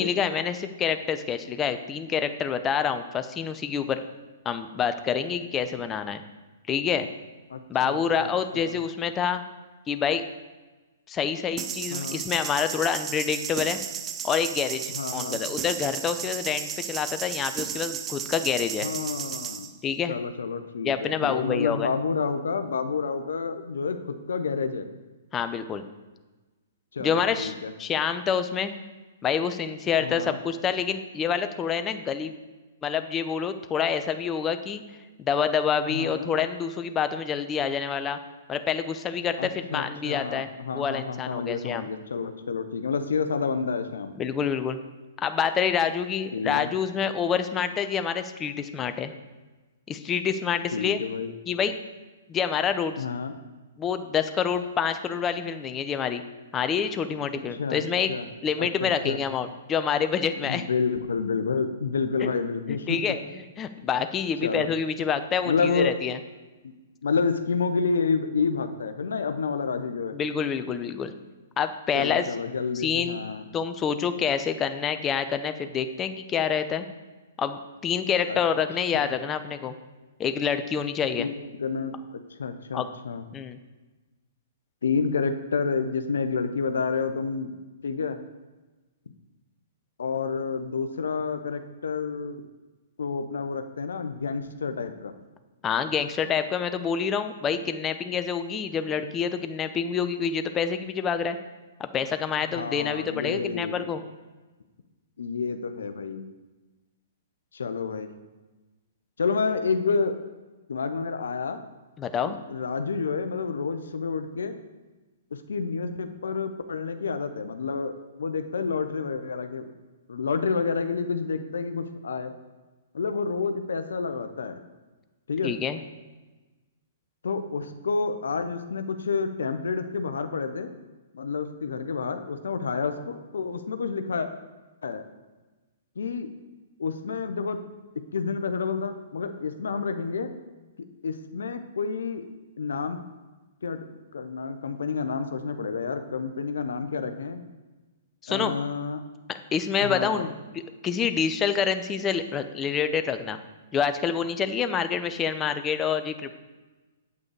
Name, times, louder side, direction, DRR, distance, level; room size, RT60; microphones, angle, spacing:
voice 1, 0.0-4.0 4.4-6.2 6.7-7.1 7.7-9.4 9.9-10.2 11.1-13.8 14.2-18.9 19.8-20.1 20.8-21.9 25.3-25.8 27.0-28.7 29.2-32.3 32.8-34.8 35.2-38.2 38.5-40.5 40.7-41.8 44.2-44.8 45.2-49.1 49.9-51.0 51.5-51.7 52.3-53.0 53.8-56.2 56.5-58.1 58.4-60.7 62.2-62.3 62.7-66.2 70.1-71.1 71.6-72.3 72.8-73.2 73.5-76.9 77.4-79.7 80.2-81.3 82.7-82.9 83.3-83.6 95.6-101.4 101.8-104.0 112.0-112.4 125.4-125.8 148.2-148.6 149.3-150.3 150.8-153.4 153.7-156.3, left 7 dB, 20° left, 9 dB, 0.7 m, -27 dB
voice 2, 7.5-8.8 11.9-12.2 14.9-15.4 18.8-19.7 20.1-24.9 26.9-27.7 30.0-30.4 35.9-36.3 39.4-44.2 46.3-46.7 50.7-51.3 53.0-53.3 57.6-57.8 58.1-58.3 58.6-59.2 60.4-63.0 64.4-64.7 65.4-66.0 66.6-66.7 67.0-70.2 71.9-73.4 78.3-78.4 78.9-79.1 81.2-83.2 84.8-87.6 87.8-88.2 90.0-92.5 93.0-95.1 102.5-103.9 105.2-106.3 107.5-108.1 109.2-110.2 110.7-111.6 112.2-114.6 115.3-119.7 120.1-122.3 122.9-124.6 125.3-125.5 127.2-130.7 131.1-134.3 134.8-135.0 136.0-136.3 136.8-137.6 138.0-140.3 141.0-142.3 142.6-143.0 143.6-143.9 144.1-147.4 148.3-149.0 149.8-150.3, left 5 dB, 70° left, 9 dB, 0.8 m, -29 dB
sound 1, 11.6-19.7, right 9 dB, 25° right, 0.7 m, -34 dB
8.6 x 8.3 x 4.8 m, 1.2 s
figure-of-eight pair, 120°, 0 cm